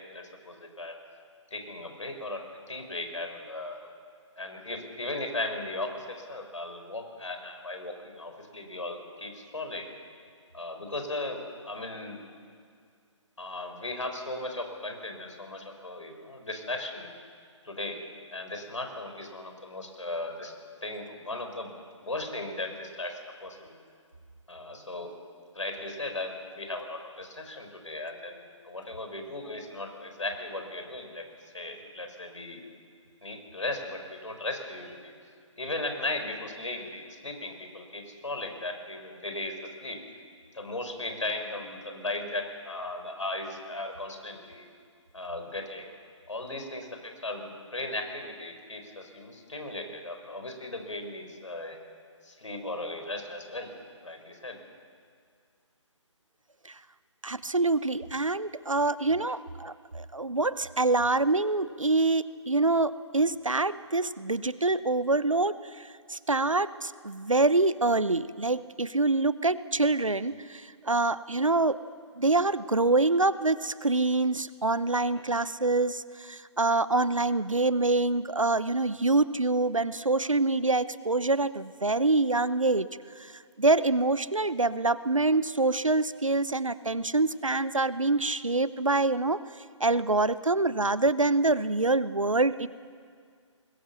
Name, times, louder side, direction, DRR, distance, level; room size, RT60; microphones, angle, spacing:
voice 1, 0.1-1.0 1.5-2.4 2.7-3.8 4.4-9.9 10.5-12.2 13.4-17.2 17.6-18.0 18.3-20.5 20.8-21.7 22.0-23.8 24.5-25.1 25.5-31.2 31.5-32.7 33.2-35.1 35.6-39.6 39.8-40.0 40.5-44.7 45.1-45.9 46.3-51.8 52.2-53.7 54.0-54.6 75.2-75.3, left 2 dB, 75° left, 5 dB, 4.4 m, -37 dB
voice 2, 57.2-71.8 72.1-82.9 83.2-83.3 83.6-89.4 89.8-92.7, right 2 dB, 90° right, 16 dB, 0.8 m, -26 dB
21.0 x 19.0 x 7.1 m, 2.1 s
figure-of-eight pair, 145°, 16 cm